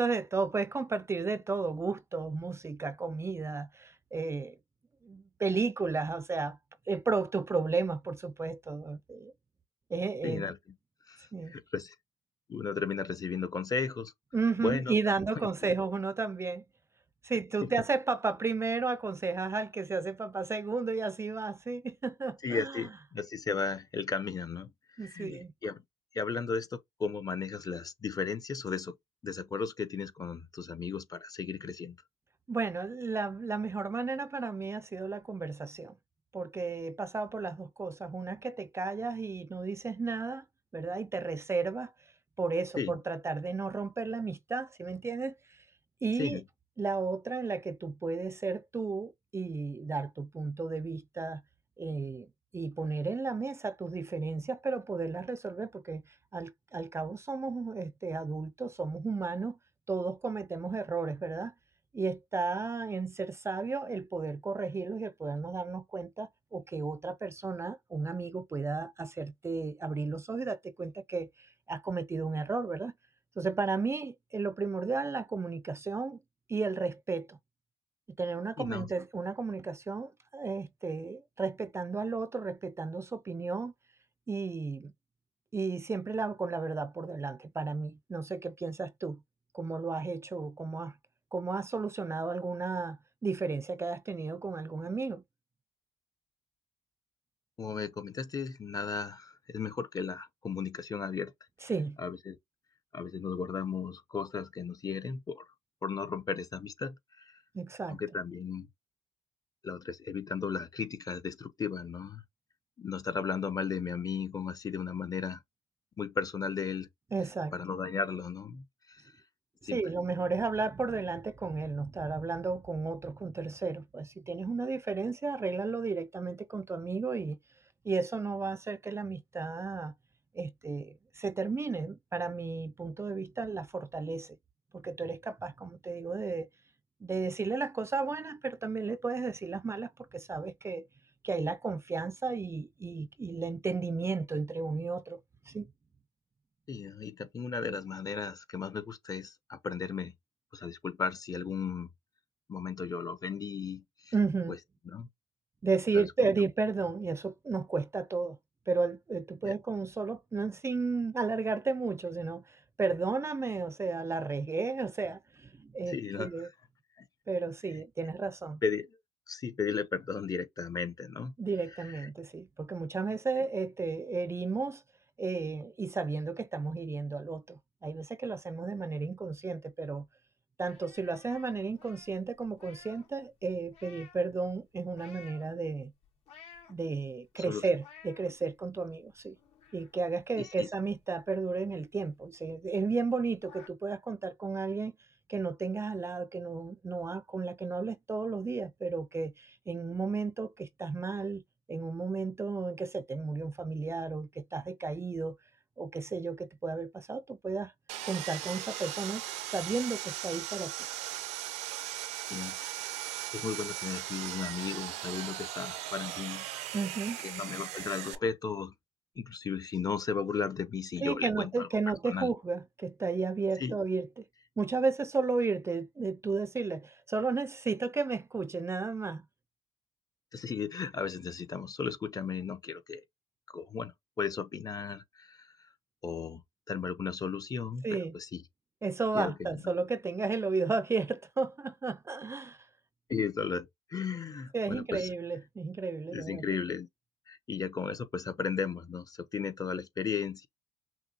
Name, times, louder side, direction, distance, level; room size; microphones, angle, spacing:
voice 1, 0.0-4.6 5.0-6.6 6.9-9.3 9.9-10.5 11.3-11.5 14.3-16.6 17.2-22.9 25.0-25.5 32.5-35.9 36.3-40.4 40.7-41.9 42.4-45.6 46.0-46.4 46.8-51.4 51.8-52.3 52.5-56.0 56.3-59.6 59.9-61.5 61.9-72.9 73.4-76.2 76.5-77.4 78.2-83.7 84.3-84.9 85.5-89.2 89.5-91.0 91.3-95.2 101.6-102.0 107.5-108.0 117.1-117.5 119.6-127.4 127.8-129.9 130.3-134.4 134.7-136.5 137.0-140.9 141.2-145.2 145.5-145.7 154.1-154.6 155.6-158.4 158.7-166.5 167.3-168.6 171.4-174.8 175.2-180.1 180.6-185.9 186.7-189.4 189.7-194.9 195.3-201.4 201.7-205.3 205.8-207.7 208.0-210.7 216.7-217.2 221.0-224.2 224.6-229.2 237.8-238.1 238.8-242.7 244.5-246.4, right 4 dB, 25° right, 0.5 m, -33 dB
voice 2, 10.2-10.6 11.1-11.9 12.5-14.1 14.6-15.5 17.6-17.7 22.4-24.7 25.0-25.8 26.1-28.9 29.2-32.0 42.8-43.0 46.2-46.4 78.6-78.9 97.6-101.3 102.0-102.4 102.9-105.4 105.8-107.4 107.9-108.7 109.6-112.2 112.8-115.4 116.0-116.9 117.5-119.0 119.6-119.8 146.7-150.1 150.5-151.9 152.5-154.1 154.5-154.6 154.9-155.1 155.9-156.1 159.4-159.5 165.9-166.5 167.0-167.1 168.6-168.9 169.3-171.3 171.8-172.1 173.4-173.5 187.5-187.6 190.4-190.7 212.3-212.9 213.3-216.4 217.2-218.7 219.2-222.3 223.6-223.7 230.3-233.0 233.5-233.9 234.2-235.5 236.0-236.4 236.7-238.4 239.1-239.6 243.1-245.1 246.1-246.9 247.3-250.5, left 5 dB, 35° left, 0.9 m, -35 dB
sound 1, 180.6-183.1 183.4-184.4 184.9-185.5 186.0-187.0 187.5-188.3 188.8-188.9 189.1-190.0 190.3-191.9 192.2-192.3 192.7-192.8 193.0-193.7, left 7 dB, 65° left, 1.9 m, -55 dB
Sawing, 207.9-218.2, right 13 dB, 90° right, 0.7 m, -38 dB
5.9 x 2.3 x 2.9 m
cardioid pair, 85°, 11 cm